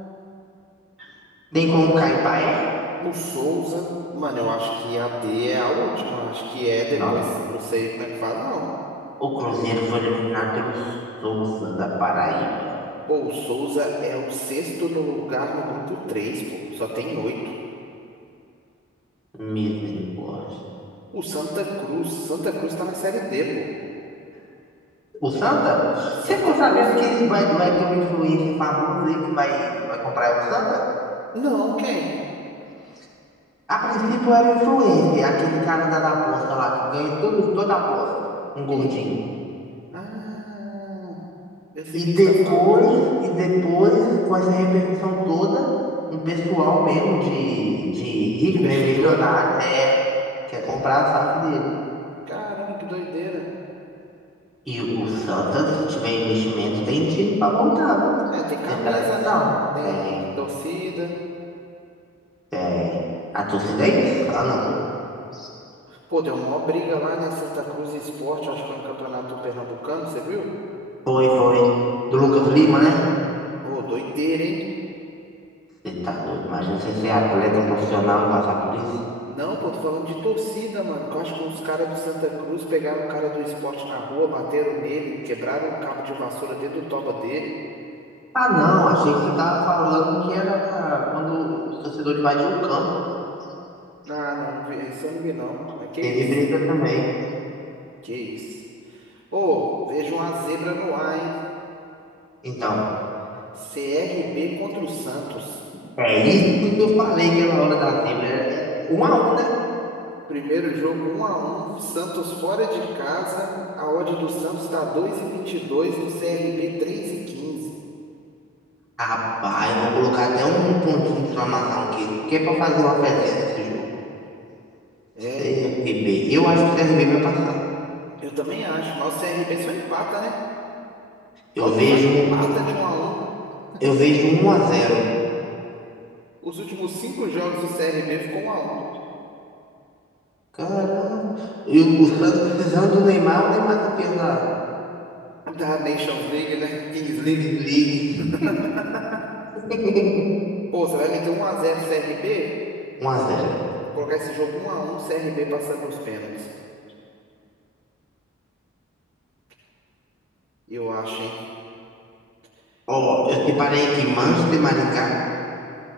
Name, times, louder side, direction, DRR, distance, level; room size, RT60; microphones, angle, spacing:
voice 1, 1.5-2.6 6.9-7.2 9.2-11.0 11.2-12.8 19.4-20.5 25.2-30.8 33.7-38.3 38.5-39.2 41.9-42.9 43.2-45.7 46.1-49.9 50.5-51.7 54.7-58.2 58.7-59.6 59.8-60.2 62.5-63.0 63.3-64.8 71.1-71.7 72.1-73.0 75.8-78.9 88.3-91.6 92.0-92.9 96.0-97.1 102.4-102.8 106.0-109.5 119.0-123.9 125.4-127.6 131.6-132.3 133.8-135.0 140.6-144.5 147.2-148.5 149.7-150.3 153.0-153.6 162.9-165.1, equal, ahead, -10 dB, 2.9 m, -20 dB
voice 2, 3.0-8.7 13.1-17.6 21.1-23.7 26.2-26.8 31.3-32.1 38.7-39.0 39.9-41.2 41.7-42.2 42.4-43.0 48.5-49.4 52.3-53.5 58.3-59.4 59.7-61.2 65.9-70.5 72.3-72.6 73.6-74.6 79.3-87.5 94.1-96.2 98.0-98.6 99.3-101.3 103.5-105.6 110.3-117.7 125.2-125.4 128.2-130.4 131.6-133.2 136.4-138.7 145.5-147.4 148.2-148.6 148.9-149.0 150.7-152.5 153.8-156.5 160.7-161.4, equal, 70° right, -9 dB, 2.4 m, -26 dB
17.5 x 16.0 x 3.3 m, 2.6 s
head